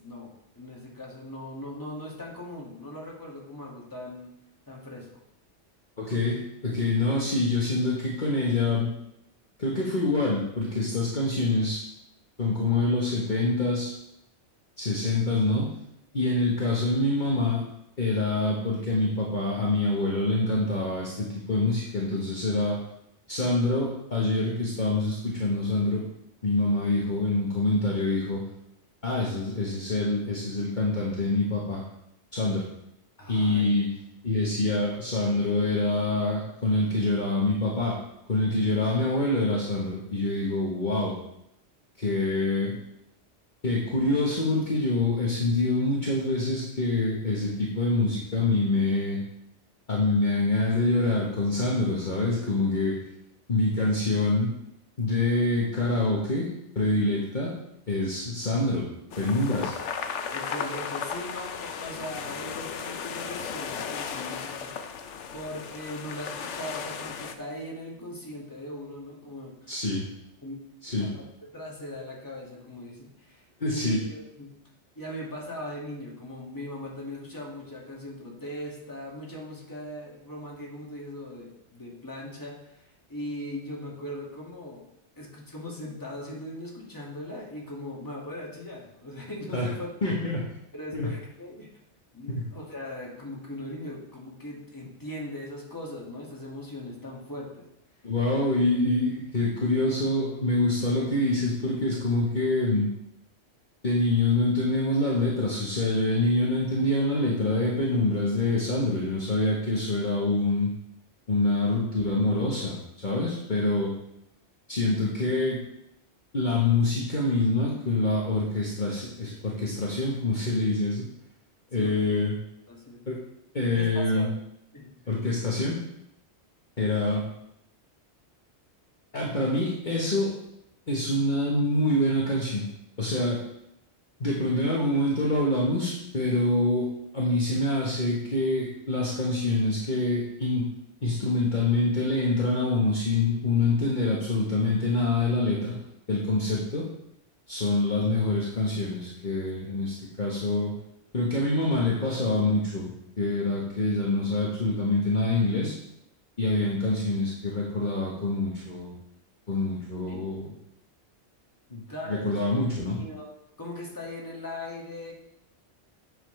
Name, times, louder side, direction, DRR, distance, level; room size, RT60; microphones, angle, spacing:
voice 1, 0.0-4.3 4.7-5.2 33.2-33.6 34.4-34.6 60.3-65.1 65.3-69.7 70.4-70.6 70.9-71.3 71.5-74.5 75.0-84.9 85.2-90.2 90.7-91.7 92.1-97.6 121.7-122.1 122.7-123.1 123.6-124.3 124.7-124.9 160.1-160.3 161.9-163.3 163.6-165.1, left 1 dB, 15° left, -4 dB, 2.2 m, -39 dB
voice 2, 6.0-8.9 9.6-11.8 12.4-13.9 14.8-15.7 16.1-17.6 18.0-22.8 23.3-26.0 26.4-28.4 29.0-31.8 32.3-32.6 33.3-33.9 34.2-38.0 38.3-41.1 42.0-42.7 43.6-49.2 49.9-53.0 53.5-54.5 55.0-56.5 56.7-57.5 57.9-58.8 59.2-59.8 69.7-70.0 70.8-71.1 73.6-74.0 89.5-89.7 90.0-90.4 90.9-91.1 92.3-92.4 98.0-102.9 103.8-110.7 111.3-113.9 114.7-115.6 116.3-121.0 121.7-122.3 123.1-123.2 123.5-124.3 125.1-125.8 126.8-127.2 129.1-130.4 130.9-132.7 133.0-133.4 134.2-140.7 141.0-145.8 146.1-146.9 147.5-150.7 151.1-152.9 153.2-155.7 156.4-158.9 159.5-160.5 161.7-161.8 162.1-163.0, left 2 dB, 40° left, -5 dB, 1.5 m, -25 dB
sound 1, 59.1-67.3, left 6 dB, 80° left, 1.0 m, -35 dB
10.0 x 7.1 x 3.4 m, 0.78 s
omnidirectional pair, 1.2 m